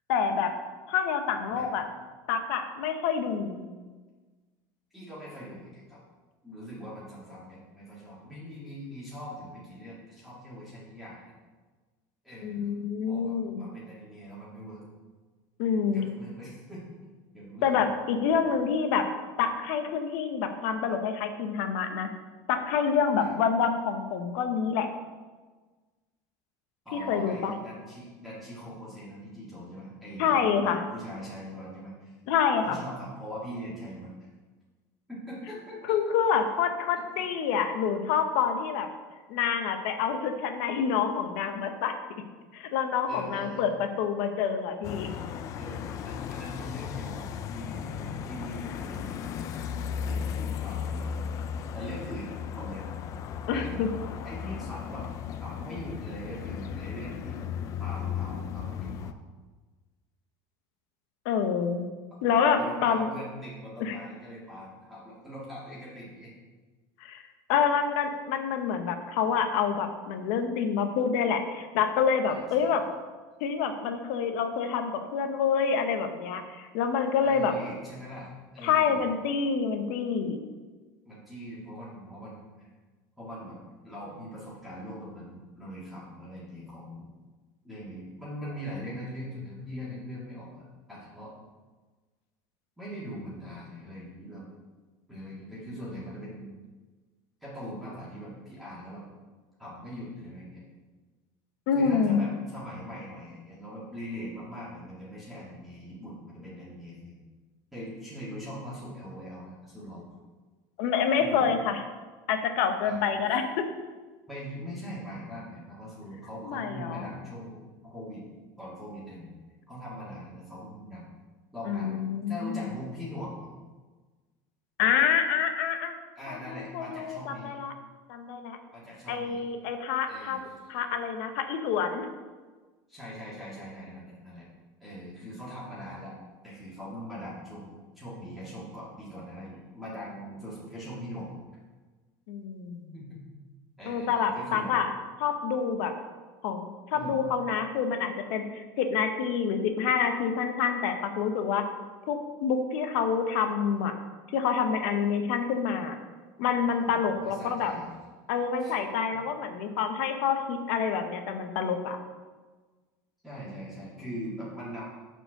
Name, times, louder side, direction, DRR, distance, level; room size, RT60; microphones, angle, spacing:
voice 1, 0.1-0.5 0.9-1.9 2.3-3.6 12.4-13.7 15.6-16.0 17.6-19.1 19.4-22.1 22.5-24.9 26.9-27.5 30.2-30.8 32.3-32.8 35.9-38.9 39.3-42.0 42.5-45.1 53.5-53.9 61.2-61.9 62.2-63.1 63.8-64.0 67.0-67.2 67.5-72.8 73.4-77.5 78.6-80.4 101.7-102.2 110.8-111.8 112.3-113.6 116.4-117.0 121.7-122.8 124.8-125.9 126.3-127.7 128.1-128.6 129.1-130.4 130.7-132.1 142.3-142.9 143.9-144.9 145.2-145.9 146.4-151.7 152.1-153.9 154.3-156.0 156.4-157.7 158.3-162.0, left 7 dB, 65° left, 7 dB, 1.0 m, -27 dB
voice 2, 4.9-6.0 6.4-11.2 12.2-12.7 13.1-14.9 15.9-16.8 17.3-17.8 18.3-18.5 23.2-23.4 26.9-32.1 32.6-34.3 35.1-36.0 43.1-43.6 45.6-49.6 49.9-51.3 51.7-52.9 53.5-53.8 54.2-55.1 55.4-57.5 57.8-59.2 62.6-66.3 72.3-72.8 77.2-79.1 81.1-82.5 83.2-83.6 83.8-87.1 87.6-91.3 92.8-94.5 95.1-96.6 97.4-99.1 99.6-100.6 101.7-107.2 107.7-110.0 111.2-111.6 112.8-113.0 114.3-118.2 118.6-119.3 119.7-121.1 121.5-123.5 126.2-127.5 128.7-129.4 130.1-130.7 132.9-134.5 134.8-136.2 136.4-141.3 142.9-143.3 143.8-144.7 146.9-147.2 156.7-157.9 158.6-158.8 163.2-164.8, equal, ahead, -8 dB, 2.0 m, -41 dB
sound 1, 44.8-59.1, left 8 dB, 35° left, 0.4 m, -36 dB
7.4 x 4.6 x 6.5 m, 1.3 s
cardioid pair, 170°, 10 cm